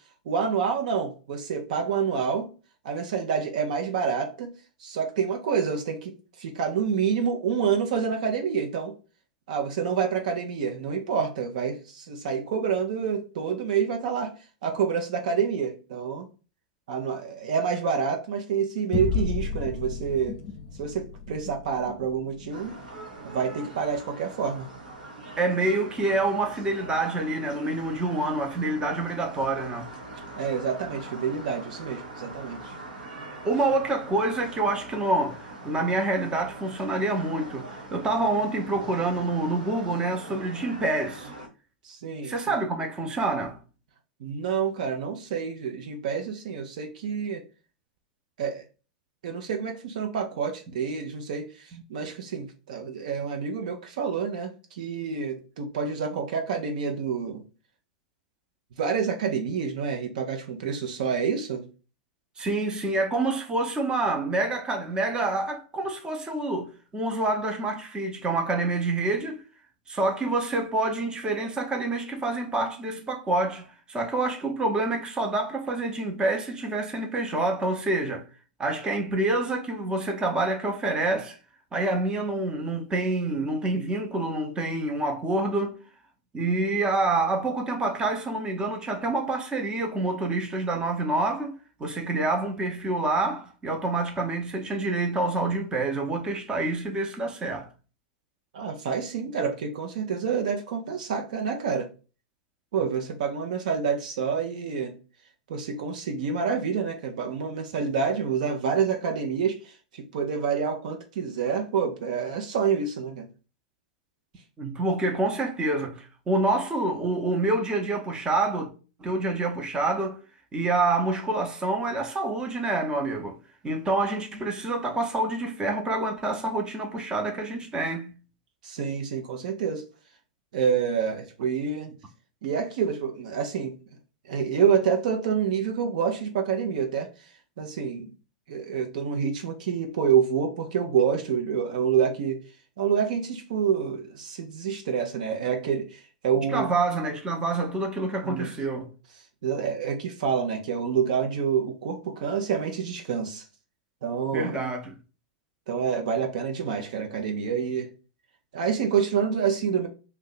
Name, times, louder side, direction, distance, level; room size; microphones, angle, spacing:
voice 1, 0.3-2.5 2.8-4.5 4.8-8.9 9.5-14.3 14.6-16.3 16.9-20.4 20.8-22.8 23.2-24.7 30.4-32.7 41.8-42.3 44.2-47.4 48.4-48.6 49.2-57.4 58.8-61.7 98.5-101.9 102.7-105.0 105.5-113.3 128.6-129.8 130.5-132.0 132.4-133.8 134.3-137.1 137.6-138.1 138.5-142.4 142.8-146.7 148.2-148.5 149.4-153.4 154.0-154.6 155.7-157.9 158.5-159.9, right 7 dB, 65° right, 0.6 m, -27 dB
the mother load, 18.9-23.7, left 5 dB, 45° left, 0.6 m, -33 dB
sound 1, 22.5-41.5, right 2 dB, 85° right, 1.0 m, -42 dB
voice 2, 25.4-29.9 33.4-41.3 42.2-43.6 51.7-51.8 62.4-69.4 69.9-78.3 78.6-81.4 81.7-85.8 86.3-97.7 114.6-118.7 119.0-120.2 120.5-123.4 123.6-128.1 146.5-148.9 154.3-155.0, right 2 dB, 20° right, 0.7 m, -27 dB
2.7 x 2.2 x 3.8 m
hypercardioid pair, 100°, 4 cm